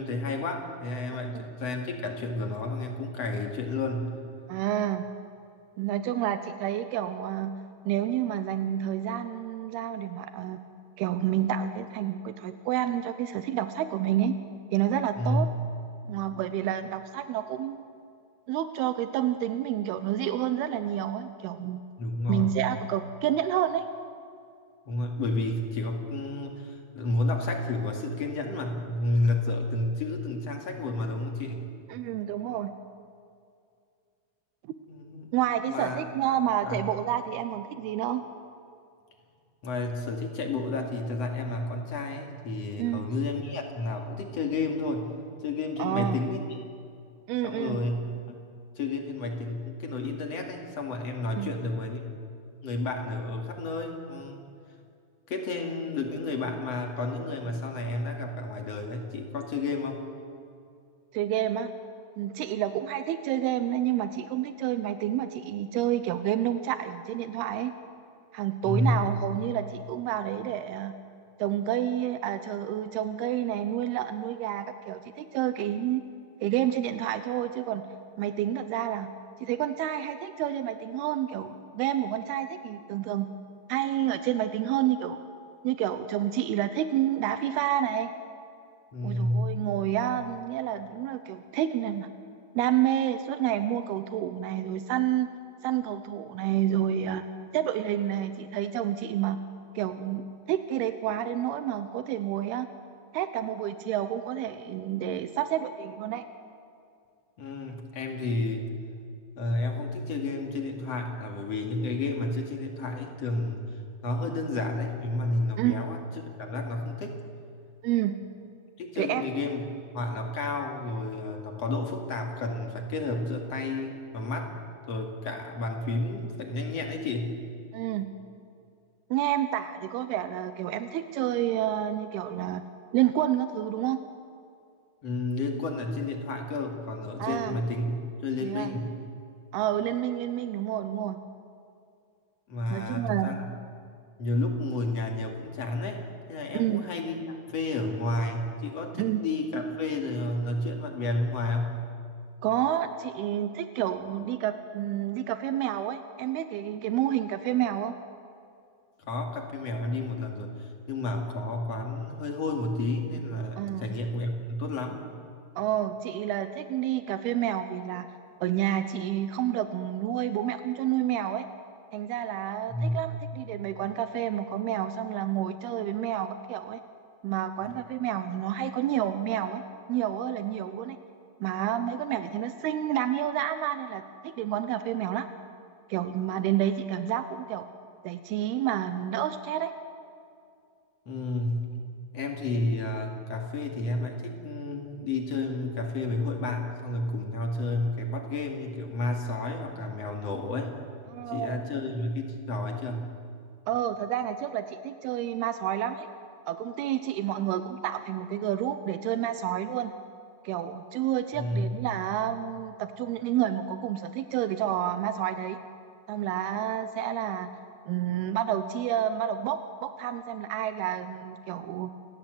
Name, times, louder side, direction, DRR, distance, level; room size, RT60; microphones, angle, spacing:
voice 1, 0.0-4.1 15.2-15.4 22.0-22.5 24.9-31.6 34.9-35.3 35.7-36.0 36.6-36.8 39.6-45.1 45.4-46.6 47.4-48.0 48.3-48.4 48.8-52.0 52.6-54.4 55.3-60.0 68.6-69.0 88.9-89.6 107.4-108.6 109.4-113.6 114.0-116.0 116.4-117.2 118.8-119.6 119.9-124.5 124.9-127.4 135.0-138.9 142.5-143.5 144.2-146.0 146.3-147.1 147.5-151.8 159.0-165.0 172.7-173.0 191.1-191.7 192.1-200.7 201.3-203.1 211.3-211.7, left 2 dB, 45° left, 3 dB, 2.5 m, -31 dB
voice 2, 4.5-5.1 5.8-7.5 7.9-10.6 11.0-14.3 14.7-15.5 16.1-17.8 18.5-21.8 22.3-23.9 31.9-32.7 34.6-34.7 35.3-38.2 42.8-43.0 45.8-46.2 47.3-47.8 51.4-51.5 61.1-61.7 62.2-67.7 68.3-70.9 71.4-76.0 76.4-77.9 78.2-79.1 79.4-83.3 83.7-85.2 85.6-88.1 89.0-92.1 92.6-95.3 95.6-97.2 97.5-99.4 99.8-102.7 103.1-106.3 115.6-115.8 117.8-118.2 119.0-119.2 127.7-128.1 129.1-132.6 132.9-134.0 137.2-137.6 138.4-138.8 139.5-141.2 142.7-143.3 146.5-146.9 149.0-149.2 152.4-157.9 163.6-163.9 165.6-168.1 168.4-171.5 171.9-176.8 177.2-179.6 179.9-181.0 181.4-185.3 185.9-187.7 188.0-189.7 201.1-201.7 203.7-206.1 206.5-209.9 210.4-215.6 216.1-217.5 217.9-221.9, right 11 dB, 80° right, 10 dB, 2.3 m, -29 dB
29.0 x 18.0 x 8.0 m, 2.4 s
omnidirectional pair, 5.6 m